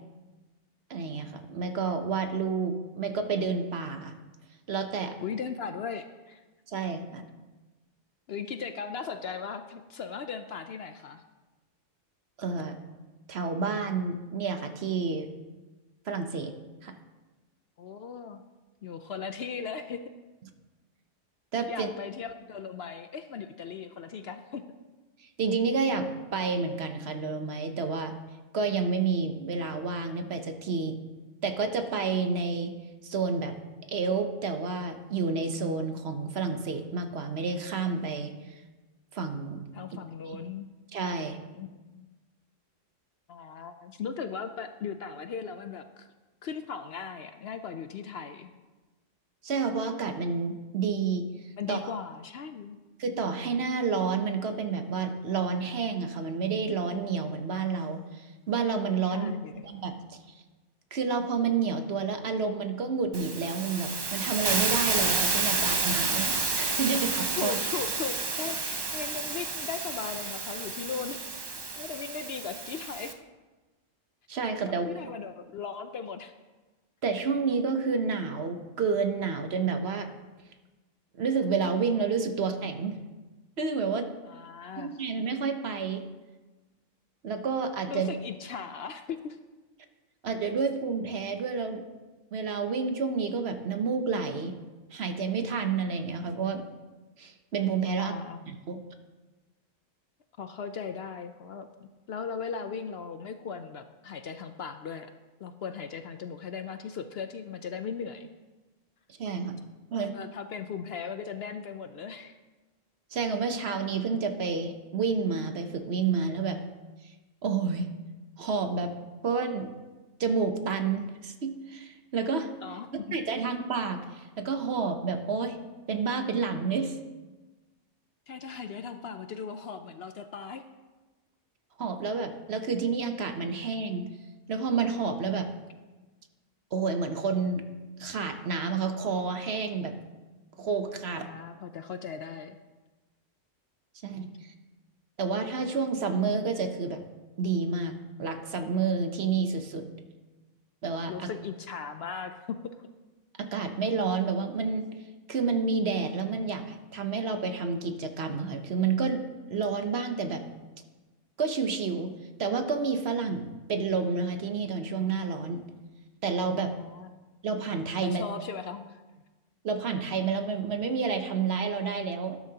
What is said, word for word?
อะไรอย่างเงี้ยค่ะไม่ก็วาดรูปไม่ก็ไปเดินป่าแล้วแต่อุ้ยเดินป่าด้วยใช่ค่ะอุ้ยกิจกรรมน่าสนใจมากส่วนมากเดินป่าที่ไหนคะเออแถวบ้านเนี่ยค่ะที่ฝรั่งเศสค่ะโอ้อยู่คนละที่เลยแต่เป็นอยากไปเที่ยวโดโลไมท์เอ๊ะมันอยู่อิตาลีคนละที่กันจริงๆนี่ก็อยากไปเหมือนกันค่ะโดโลไมท์แต่ว่าก็ยังไม่มีเวลาว่างเนี่ยไปสักทีแต่ก็จะไปในโซนแบบเอลป์แต่ว่าอยู่ในโซนของฝรั่งเศสมากกว่าไม่ได้ข้ามไปฝั่งทางอิตาลีฝั่งโน้นใช่อ๋อรู้สึกว่าอยู่ต่างประเทศแล้วมันแบบขึ้นเขาง่ายอ่ะง่ายกว่าอยู่ที่ไทยใช่ค่ะเพราะอากาศมันดีต่อมันดีกว่าใช่คือต่อให้หน้าร้อนมันก็เป็นแบบว่าร้อนแห้งอะค่ะมันไม่ได้ร้อนเหนียวเหมือนบ้านเราบ้านเรามันร้อนใช่แบบคือเราพอมันเหนียวตัวแล้วอารมณ์มันก็หงุดหงิดแล้วมันแบบมันทำอะไรไม่ได้แล้วอะบรรยากาศหนาวพอถูกถูกถูกใช่ยังยังวิ่งได้สบายเลยนะคะอยู่ที่นู่นไม่ได้วิ่งได้ดีกว่าที่ไทยใช่ค่ะแต่ ที่ไทยมันแบบร้อนไปหมดแต่ช่วงนี้ก็คือหนาวเกินหนาวจนแบบว่ารู้สึกเวลาวิ่งแล้วรู้สึกตัวแข็งรู้สึกแบบว่าอ่ข้างาในมันไม่ค่อยไปแล้วก็อาจจะรู้สึกอิจฉาอาจจะด้วยภูมิแพ้ด้วยแล้วเวลาวิ่งช่วงนี้ก็แบบน้ำมูกไหลหายใจไม่ทันอะไรอย่างเงี้ยค่ะเพราะว่าเป็นภูมิแพ้แล้วอ่า อากาศหนาวพอเข้าใจได้เพราะว่าแบบแล้วเราเวลาวิ่งเราไม่ควรแบบหายใจทางปากด้วยอะเราควรหายใจทางจมูกให้ได้มากที่สุดเพื่อที่มันจะได้ไม่เหนื่อยใช่ค่ะเพราะถ้าเป็นภูมิแพ้มันก็จะแน่นไปหมดเลยใช่ค่ะเมื่อเช้านี้เพิ่งจะไปวิ่งมาไปฝึกวิ่งมาแล้วแบบโอ้ยหอบแบบเพราะว่าจมูกตันแล้วก็อ๋อต้องหายใจทางปากแล้วก็หอบแบบโอ้ยเป็นบ้าเป็นหลังเนี่ยใช่ถ้าหายใจทางปากมันจะดูหอบเหมือนเราจะตายหอบแล้วแบบแล้วคือที่นี่อากาศมันแห้งแล้วพอมันหอบแล้วแบบโอ้ยเหมือนคนขาดน้ำอะค่ะคอแห้งแบบโคขาดอ่าพอจะเข้าใจได้ใช่แต่ว่าถ้าช่วงซัมเมอร์ก็จะคือแบบดีมากรักซัมเมอร์ที่นี่สุดๆแบบว่าอารู้สึกอิจฉามาก อากาศไม่ร้อนแบบว่ามันคือมันมีแดดแล้วมันอยากทำให้เราไปทำกิจกรรมอะค่ะคือมันก็ร้อนบ้างแต่แบบก็ชิวๆแต่ว่าก็มีฝรั่งเป็นลมนะคะที่นี่ตอนช่วงหน้าร้อนแต่เราแบบอ๋อเราผ่านไทยมา เราชอบใช่ไหมคะเราผ่านไทยมาแล้วมันมันไม่มีอะไรทำร้ายเราได้แล้ว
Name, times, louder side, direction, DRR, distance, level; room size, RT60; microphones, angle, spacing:
voice 1, 0.9-4.1 4.7-5.1 6.7-7.2 12.4-12.8 13.3-15.3 16.1-16.5 16.8-17.0 21.5-21.9 25.4-28.1 28.5-31.0 31.4-32.7 33.0-33.6 33.9-38.3 39.1-39.6 40.9-41.4 49.4-51.3 51.7-51.9 53.0-59.3 59.6-60.2 60.9-67.6 74.3-74.9 77.0-80.1 81.2-83.0 83.6-84.1 84.8-86.0 87.2-88.1 90.2-91.8 92.3-94.6 94.9-96.7 97.2-98.2 98.5-98.8 109.2-109.6 109.9-110.2 113.1-116.6 117.4-117.9 118.4-118.9 119.2-119.7 120.2-122.5 123.1-125.6 125.9-127.0 131.8-134.1 134.5-135.5 136.7-137.6 138.0-140.0 140.6-141.3 144.0-144.5 145.2-147.0 147.4-149.9 150.8-151.3 153.4-154.9 155.3-159.3 159.5-160.4 161.4-165.7 166.2-166.7 167.4-168.2 169.6-172.4, right 5 dB, 55° right, 7 dB, 1.0 m, -29 dB
voice 2, 5.2-6.4 8.3-11.2 17.8-18.4 18.8-20.0 21.7-24.6 39.7-40.7 41.5-42.1 43.3-46.1 46.4-48.5 51.6-52.8 59.0-59.7 67.4-71.2 71.8-73.2 74.6-76.3 84.2-84.9 87.9-89.4 98.0-98.4 100.4-105.1 105.4-108.3 110.0-112.4 122.6-123.2 128.3-130.6 141.1-142.6 151.1-152.9 166.7-167.1 168.0-169.0, left 6 dB, 65° left, 9 dB, 0.7 m, -38 dB
Hiss, 63.1-73.1, right 4 dB, 35° right, 0.4 m, -30 dB
12.5 x 12.0 x 2.8 m, 1.2 s
omnidirectional pair, 1.3 m